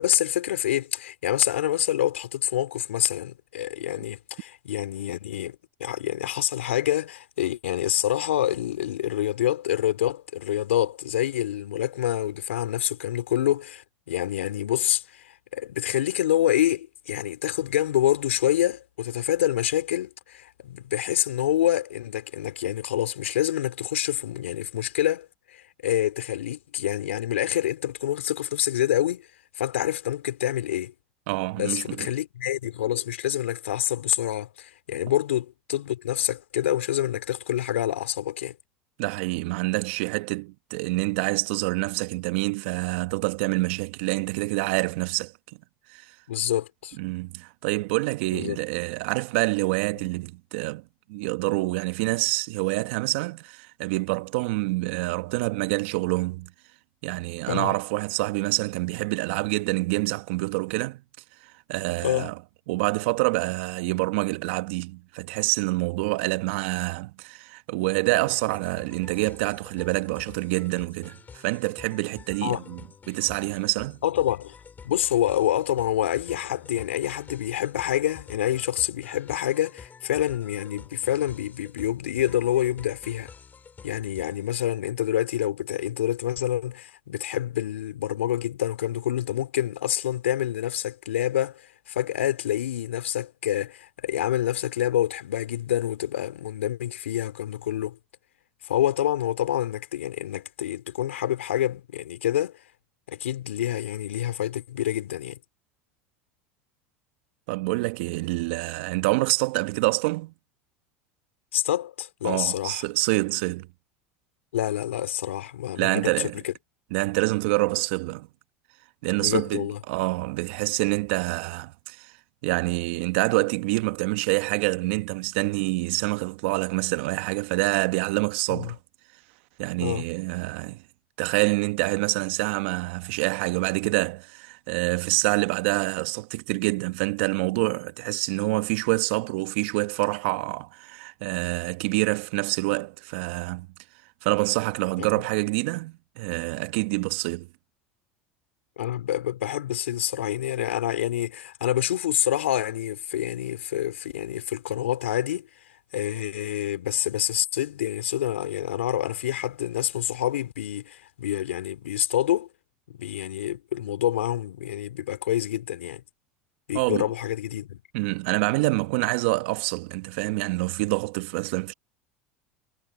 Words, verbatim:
بس الفكرة في ايه؟ يعني مثلا انا مثلا لو اتحطيت في موقف مثلا، آه، يعني يعني يعني يعني حصل حاجة. آه، يعني الصراحة ال- ال- الرياضيات الرياضيات الرياضات زي الملاكمة والدفاع عن النفس والكلام ده كله. يعني يعني بص، آه، بتخليك اللي هو ايه، يعني تاخد جنب برضو شوية وتتفادى المشاكل. بحيث ان هو انك انك يعني خلاص مش لازم انك تخش في يعني في مشكلة آه، تخليك يعني يعني من الاخر انت بتكون واخد ثقه في نفسك زياده قوي. فانت عارف انت ممكن تعمل ايه. اه بس مش فبتخليك هادي خالص، مش لازم انك تتعصب بسرعه. يعني برضو تضبط نفسك كده، ومش لازم انك تاخد كل حاجه على اعصابك يعني. ده حقيقي، ما عندكش حتة ان انت عايز تظهر نفسك انت مين فتفضل تعمل مشاكل، لا انت كده كده عارف نفسك. بالظبط. مم. طيب بقول لك ايه، بالظبط. آه، عارف بقى الهوايات اللي بت... يقدروا يعني، في ناس هواياتها مثلا بيبقى ربطهم آه، ربطنا بمجال شغلهم. يعني انا اه. اعرف واحد صاحبي مثلا كان بيحب الالعاب جدا، الجيمز على الكمبيوتر وكده. اه. آه وبعد فترة بقى يبرمج الالعاب دي، فتحس ان الموضوع قلب معاه، وده اثر على الانتاجية بتاعته. خلي بالك بقى شاطر جدا وكده، فانت بتحب الحتة دي اه. او بتسعى ليها مثلا؟ اه طبعا. بص هو هو اه طبعا هو اي حد، يعني اي حد بيحب حاجه، يعني اي شخص بيحب حاجه فعلا، يعني بي فعلا بي بي بيبدأ يقدر اللي هو يبدع فيها. يعني يعني مثلا انت دلوقتي لو بتا... انت دلوقتي مثلا بتحب البرمجه جدا والكلام ده كله، انت ممكن اصلا تعمل لنفسك لعبه. فجاه تلاقي نفسك آه، عامل لنفسك لعبه وتحبها جدا وتبقى مندمج فيها والكلام ده كله. فهو طبعا هو طبعا انك ت... يعني انك ت... تكون حابب حاجه يعني كده، اكيد ليها يعني ليها فايدة كبيرة جدا يعني. طب بقول لك ايه، ال... انت عمرك اصطدت قبل كده اصلا؟ اصطدت؟ لا اه، ص- الصراحة. صيد صيد. لا لا لا الصراحة ما ما لا انت جربتش قبل كده. لا انت لازم تجرب الصيد بقى، لان الصيد بجد بت... والله. اه بتحس ان انت يعني انت قاعد وقت كبير ما بتعملش اي حاجه غير ان انت مستني السمكه تطلع لك مثلا او اي حاجه، فده بيعلمك الصبر. اه. يعني آه، تخيل ان انت قاعد مثلا ساعه ما فيش اي حاجه، وبعد كده آه، في الساعه اللي بعدها اصطدت كتير جدا، فانت الموضوع تحس ان هو فيه شويه صبر وفيه شويه فرحه آه، كبيره في نفس الوقت. ف فانا بنصحك لو هتجرب حاجه جديده آه، اكيد دي بصيد. انا ب- ب- بحب الصيد الصراحه، يعني يعني انا يعني انا بشوفه الصراحه، يعني في يعني في, في يعني في القنوات عادي. آه، بس بس الصيد، يعني الصيد أنا يعني انا اعرف، انا في حد ناس من صحابي بي, بي يعني بيصطادوا. بي يعني الموضوع معاهم يعني بيبقى كويس جدا يعني. اه. بيجربوا حاجات جديده. أمم، انا بعمل لما اكون عايز افصل، انت فاهم يعني، لو في ضغط في مثلا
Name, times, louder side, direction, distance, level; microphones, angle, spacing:
voice 1, 0.0-29.3 29.6-30.9 31.6-38.5 46.3-47.0 48.3-48.6 57.5-57.7 62.0-62.3 72.4-72.6 74.0-74.6 74.8-83.3 83.8-98.0 98.6-102.6 103.1-105.4 111.5-112.8 114.5-116.5 119.2-119.8 128.5-128.8 129.8-130.0 145.0-145.2 148.8-155.5 155.9-162.5 162.9-166.0 166.7-167.8, left 12 dB, 85° left, 3.0 m, -27 dB
voice 2, 31.3-32.1 39.0-45.3 45.9-46.0 47.0-50.8 51.1-56.5 57.0-61.0 61.7-62.3 62.7-72.8 73.1-74.0 107.5-110.3 112.2-113.7 115.8-116.4 116.9-118.3 119.0-122.1 122.4-128.8 129.6-130.8 131.2-143.7 144.2-147.5 166.7-167.1 167.9-171.7, right 23 dB, 70° right, 1.4 m, -26 dB
sound 1, 68.3-84.6, left 6 dB, 25° left, 5.8 m, -49 dB
hypercardioid pair, 85°, 7 cm